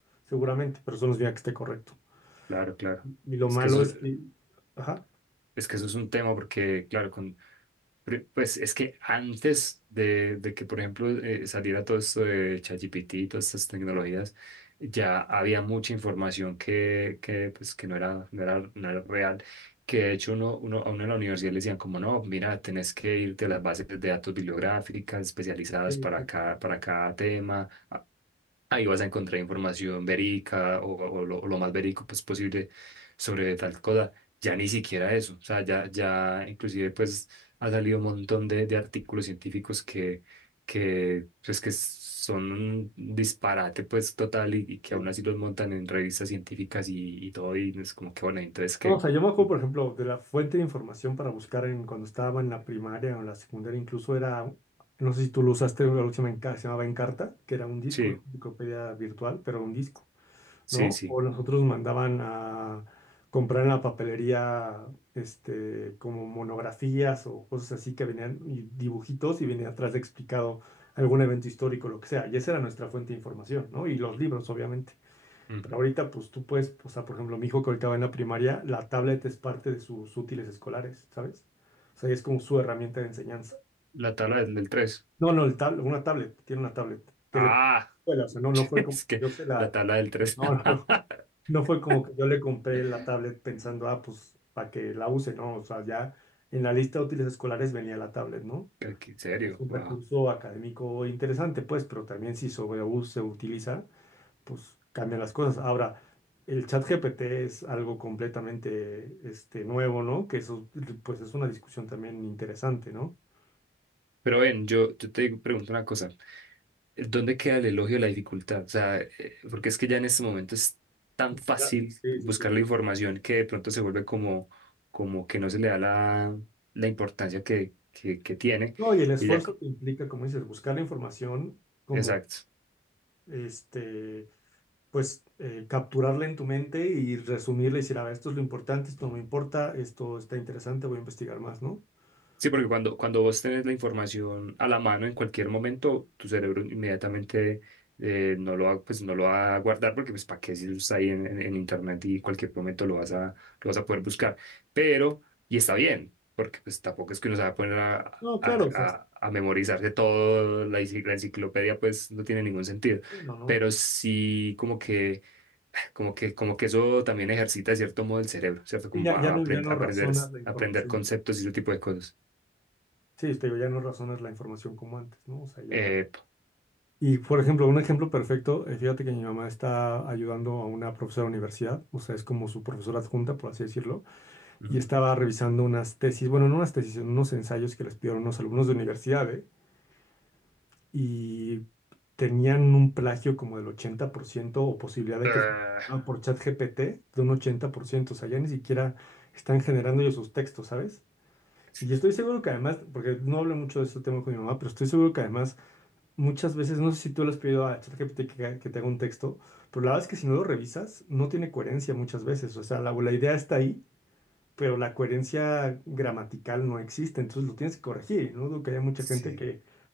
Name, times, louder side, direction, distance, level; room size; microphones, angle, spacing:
voice 1, 0.3-1.8 2.3-2.5 3.3-4.3 4.8-5.0 25.9-26.1 44.9-45.0 48.8-54.5 55.0-58.1 58.4-59.9 60.4-62.8 63.3-74.8 75.7-81.4 82.0-83.5 85.2-87.0 87.3-87.5 88.1-88.9 89.2-89.7 90.4-90.8 91.5-94.2 94.6-96.1 96.5-98.7 99.4-103.9 104.5-104.7 104.9-106.0 106.5-113.1 121.6-121.7 122.0-122.2 128.8-131.6 131.9-132.1 133.3-134.3 134.9-141.8 158.2-158.9 163.1-163.5 168.9-171.0 173.2-175.9 177.0-189.4 190.9-191.6 192.2-195.4 195.9-201.0 201.8-205.8 206.2-213.8 214.6-219.6, equal, 15° left, 0.8 m, -29 dB
voice 2, 2.5-3.0 3.6-3.9 5.6-7.3 8.1-27.7 28.7-34.1 34.4-40.4 40.7-48.9 57.9-58.2 60.7-61.1 75.5-75.8 83.9-85.0 87.3-87.8 88.5-88.7 89.1-89.2 89.6-91.0 98.8-98.9 99.2-99.9 114.2-116.5 117.0-120.7 121.2-124.4 124.9-126.4 126.8-127.7 128.0-128.7 129.2-129.4 131.9-132.4 142.4-147.6 148.0-155.2 155.5-156.1 156.4-158.9 159.2-165.2 165.7-170.2 170.6-172.1 175.7-176.0 184.6-184.8 195.2-195.9 201.7-201.8 219.1-219.4, right 2 dB, 60° right, 0.9 m, -28 dB
4.8 x 2.6 x 2.3 m
head